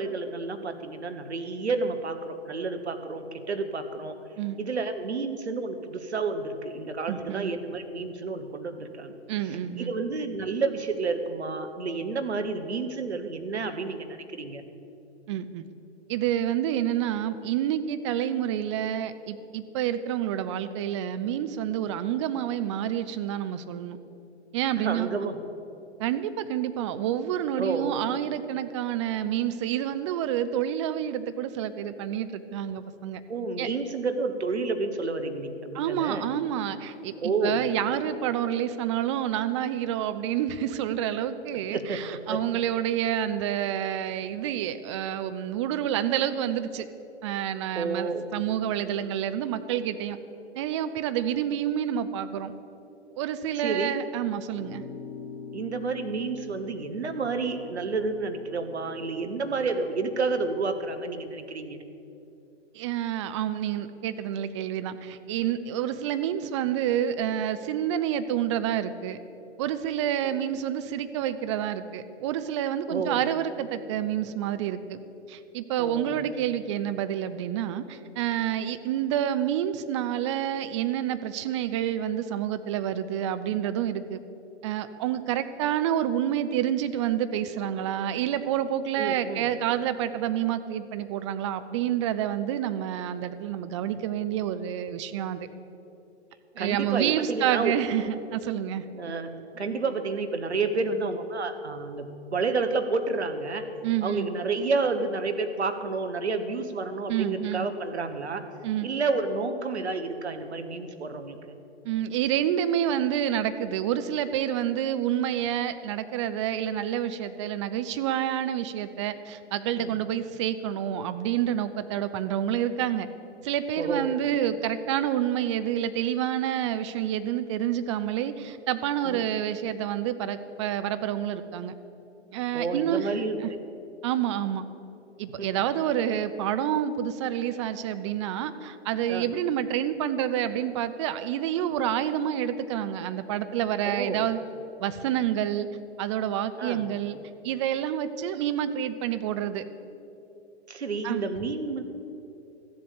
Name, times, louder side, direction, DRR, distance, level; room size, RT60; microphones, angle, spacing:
voice 1, 0.0-4.1 4.6-9.2 9.8-14.6 24.8-25.4 27.6-28.0 33.3-36.3 37.2-37.6 41.7-42.4 47.7-48.3 53.6-54.0 55.5-61.8 70.2-70.4 72.9-73.2 75.8-76.3 89.0-89.4 96.5-97.8 99.0-99.3 99.5-103.6 104.0-108.4 108.8-111.4 119.8-120.0 123.8-124.1 129.0-129.3 132.5-133.4 135.4-135.5 139.1-139.3 143.9-144.2 146.6-146.9 150.7-151.8, right 4 dB, 70° right, 8 dB, 1.3 m, -30 dB
voice 2, 7.1-7.5 9.3-9.9 15.3-15.6 16.1-24.0 24.5-25.1 26.0-33.2 33.6-33.7 35.7-46.9 47.2-50.2 50.5-52.5 53.2-54.8 62.7-69.2 69.6-75.0 75.3-84.2 84.6-95.5 96.6-98.8 103.8-104.3 107.1-107.7 108.6-108.9 111.8-123.1 123.4-131.7 132.3-133.1 133.4-133.5 134.0-134.7 135.2-144.4 144.8-145.7 146.0-147.2 147.4-149.6 151.0-151.2, right 10 dB, 25° right, 10 dB, 0.5 m, -28 dB
sound 1, 54.6-61.0, left 5 dB, 40° left, 2.3 m, -45 dB
13.5 x 7.9 x 8.5 m, 2.9 s
figure-of-eight pair, 115°, 34 cm